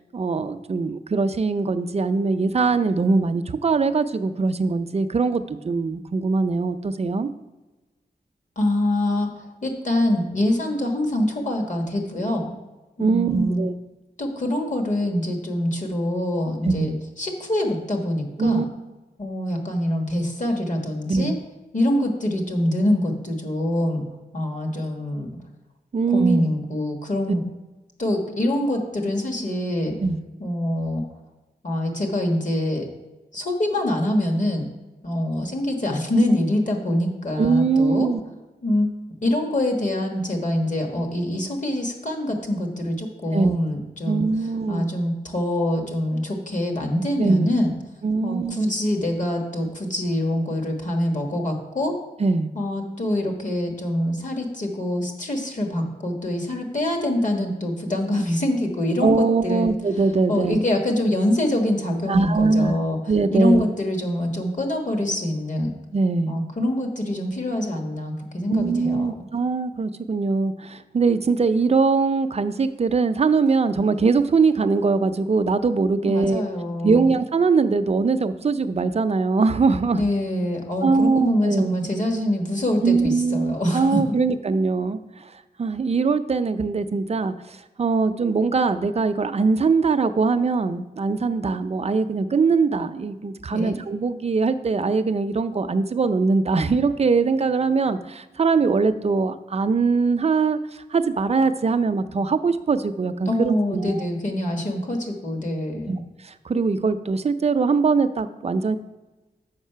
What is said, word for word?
어 좀 그러신 건지 아니면 예산을 너무 많이 초과를 해 가지고 그러신 건지 그런 것도 좀 궁금하네요. 어떠세요? 아 일단 예산도 항상 초과가 되고요. 음 음 네. 또 그런 거를 인제 좀 주로 네. 인제 식후에 먹다 음. 보니까 어 약간 이런 네. 뱃살이라든지 이런 것들이 좀 느는 것도 좀 어 좀 음. 고민이고 네. 그런 또 이런 것들은 사실 네. 어 아 제가 인제 소비만 안 하면은 어 생기지 않는 일이다 보니까 또 음. 음 이런 거에 대한 제가 인제 어 이 이 소비 습관 같은 것들을 네. 쪼끔 좀 아 음. 좀 더 좀 좋게 네. 만들면은 어 음. 굳이 내가 또 굳이 이런 거를 밤에 먹어 갖고 예. 어 또 이렇게 좀 살이 찌고 스트레스를 받고 또 이 살을 빼야 된다는 또 부담감이 생기고 이런 어 것들 어 네네네네. 이게 약간 좀 연쇄적인 아 작용인 거죠. 이런 네네. 것들을 좀 어 좀 끊어 버릴 수 있는 네. 어 그런 것들이 좀 필요하지 않나 그렇게 생각이 음. 돼요. 아 그러시군요. 근데 진짜 이런 간식들은 사 놓으면 정말 계속 손이 가는 거여 가지고 나도 모르게 대용량 맞아요. 사 놨는데도 어느새 없어지고 말잖아요. 네. 아 어 그러고 보면 네. 정말 제 자신이 무서울 때도 음. 있어요. 아 그러니깐요. 아 이럴 때는 근데 진짜 어 좀 뭔가 '내가 이걸 안 산다.'라고 하면 '안 산다.' 뭐 '아예 그냥 끊는다.' 이 인제 가면 네. 장보기 할 때 '아예 그냥 이런 거 안 집어넣는다.' 이렇게 생각을 하면 사람이 원래 또 안 하 '하지 말아야지.' 하면 막 더 하고 싶어지고 약간 어 그렇잖아요. 네네. 괜히 아쉬움 커지고 네. 네. 그리고 이걸 또 실제로 한 번에 딱 완전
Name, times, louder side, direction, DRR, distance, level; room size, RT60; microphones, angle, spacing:
voice 1, 0.1-7.3 13.0-13.8 16.6-16.9 18.4-18.7 21.1-21.4 25.9-26.4 30.0-30.2 37.4-38.2 43.3-43.6 44.0-44.9 47.2-47.5 48.0-48.7 52.2-52.5 59.0-60.6 62.1-62.8 63.1-63.6 65.9-66.4 68.5-76.4 76.8-80.0 80.8-81.7 82.8-85.3 85.6-104.0 105.9-106.0 106.2-108.8, right 4 dB, 40° right, 10 dB, 0.5 m, -22 dB
voice 2, 8.6-9.3 9.6-12.5 13.0-13.7 14.2-18.6 19.2-21.3 21.7-24.0 24.3-25.3 26.1-27.4 28.0-30.0 30.4-31.0 31.6-32.9 33.3-34.6 35.0-38.1 38.6-38.9 39.2-44.2 44.7-47.7 48.2-51.9 52.5-59.7 60.3-63.0 63.3-65.7 66.3-69.3 76.0-77.2 79.9-84.0 93.5-93.7 103.3-106.0, left 1 dB, 45° left, 2 dB, 1.4 m, -24 dB
7.3 x 5.5 x 5.6 m, 1.1 s
wide cardioid pair, 115°, 17 cm